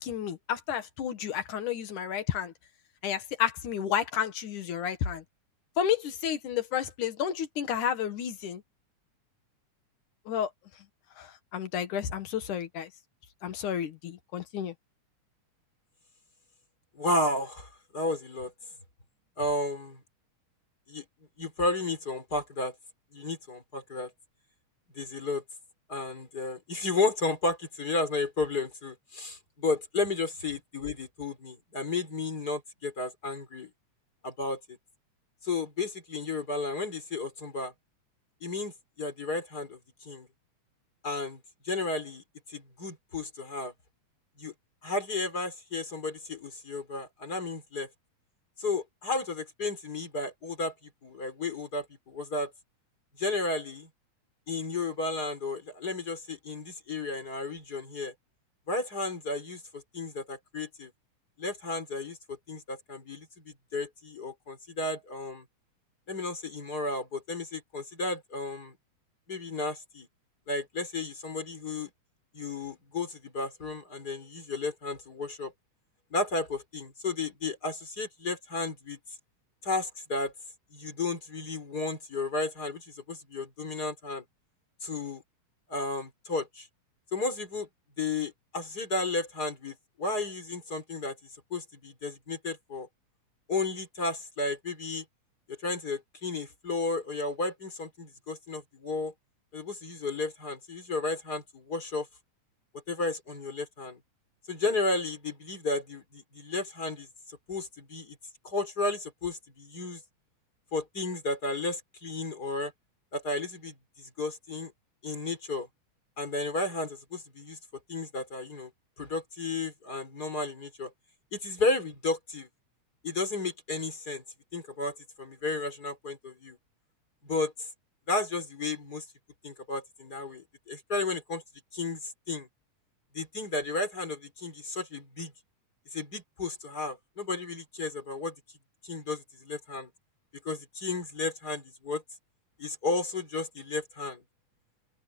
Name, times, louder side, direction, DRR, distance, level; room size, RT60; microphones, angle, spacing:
voice 1, 0.0-2.5 3.0-5.2 5.8-8.6 10.3-10.5 11.2-12.9 13.4-14.7, left 9 dB, 80° left, 3.1 m, -31 dB
voice 2, 16.9-18.5 19.4-20.0 20.9-21.0 21.4-22.7 23.1-24.1 24.9-25.4 25.9-33.7 34.2-34.6 35.4-37.7 38.4-40.3 41.0-42.2 42.5-43.7 44.4-44.5 44.8-47.9 48.6-50.7 51.0-52.5 53.2-53.9 54.5-58.1 58.7-60.9 61.4-65.4 66.1-68.7 69.3-70.1 70.5-71.9 72.3-75.5 76.1-79.0 79.6-80.3 80.7-84.2 84.8-85.2 85.7-86.7 87.1-87.7 88.0-91.2 91.5-92.9 93.5-95.0 95.5-99.1 99.5-102.1 102.9-104.0 104.5-107.1 107.5-108.2 108.4-110.0 110.7-112.7 113.1-114.7 115.0-115.7 116.2-117.6 117.9-118.7 119.0-120.9 121.3-122.5 123.0-124.2 124.5-126.6 127.2-127.5 128.1-129.0 129.4-131.4 131.7-132.5 133.1-135.3 135.9-138.3 138.8-139.9 140.4-142.0 142.6-144.2, left 3 dB, 30° left, 4.5 m, -33 dB
open air
omnidirectional pair, 3.5 m